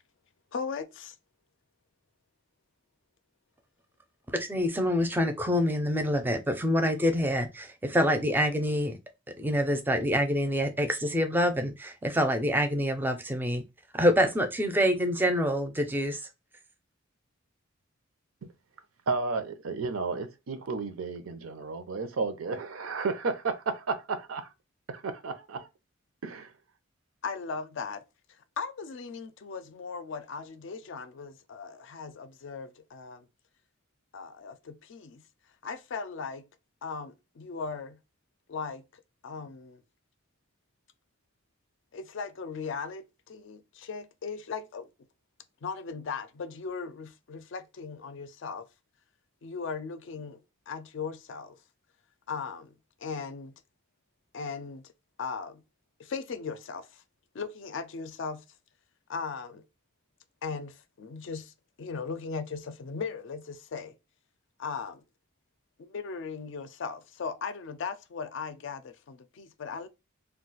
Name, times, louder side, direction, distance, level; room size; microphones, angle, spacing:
voice 1, 0.5-1.2 27.2-28.0 28.3-33.3 34.1-35.2 35.6-36.5 36.8-38.0 38.5-38.8 39.2-39.8 41.9-44.9 45.6-48.7 49.4-51.6 52.3-53.6 54.3-54.9 55.2-55.6 56.0-57.0 57.3-58.4 59.1-59.6 60.4-63.9 64.6-65.0 65.8-69.9, left 5 dB, 65° left, 0.4 m, -38 dB
voice 2, 4.3-9.0 9.4-13.6 13.9-16.2, equal, 10° right, 0.4 m, -26 dB
voice 3, 19.1-24.5 24.9-25.7 26.2-26.5, right 4 dB, 85° right, 0.5 m, -32 dB
2.3 x 2.2 x 3.8 m
head